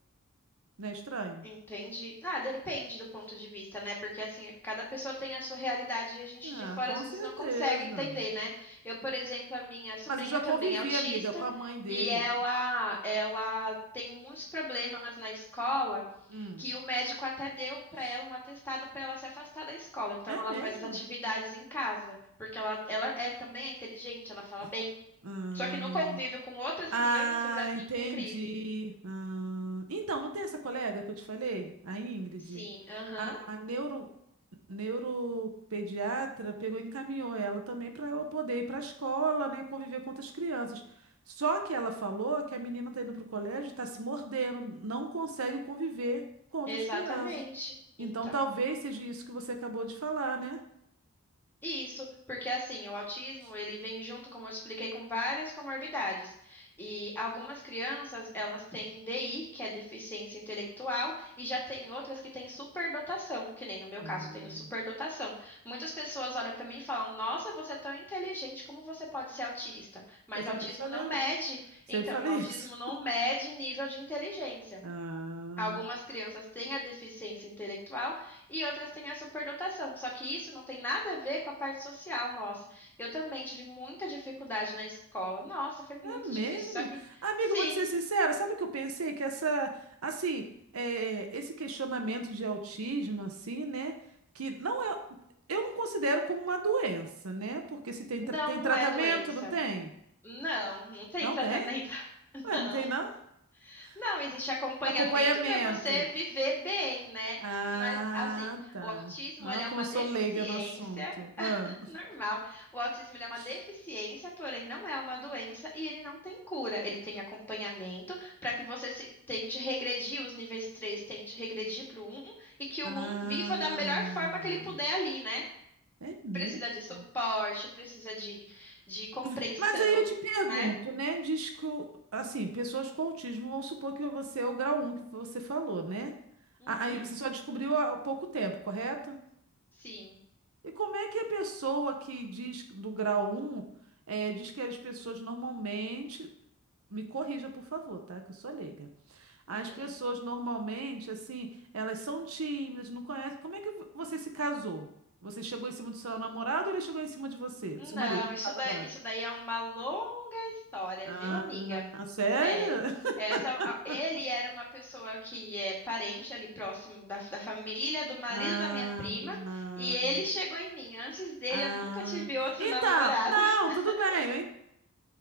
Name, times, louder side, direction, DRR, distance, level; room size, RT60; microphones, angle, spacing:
voice 1, 0.8-1.4 6.4-8.1 10.1-12.2 16.3-16.6 20.3-21.0 25.2-26.2 26.9-32.6 33.2-34.1 34.7-40.8 41.3-46.2 46.5-47.3 48.0-50.6 64.0-64.6 70.3-70.5 70.8-71.2 71.9-72.7 74.8-75.8 86.0-86.9 87.2-89.7 90.0-90.4 90.7-94.0 94.3-95.0 95.5-99.9 101.2-101.7 102.4-103.1 103.8-103.9 104.9-106.0 107.4-109.1 109.4-111.8 113.4-113.5 122.8-124.8 126.0-126.5 126.9-127.0 129.2-136.1 136.7-139.2 140.6-143.6 144.1-146.3 146.9-148.9 149.1-151.5 151.7-154.9 155.2-158.9 161.0-164.0 168.3-170.2 171.5-172.3 172.6-174.5, right 3 dB, 80° right, 5 dB, 0.9 m, -33 dB
voice 2, 1.4-11.4 11.9-16.0 16.3-24.9 25.5-27.7 28.0-28.5 32.5-33.4 46.7-48.4 51.6-74.8 75.6-86.8 87.5-87.8 98.2-99.5 100.2-102.1 102.3-102.9 103.6-107.4 107.7-108.5 108.8-110.0 110.4-125.4 126.3-130.0 130.5-130.7 136.6-137.0 139.8-140.2 149.5-149.9 157.8-161.8 162.4-162.7 163.2-173.5, left 1 dB, 10° left, -3 dB, 1.9 m, -36 dB
10.5 x 3.8 x 4.5 m, 0.74 s
head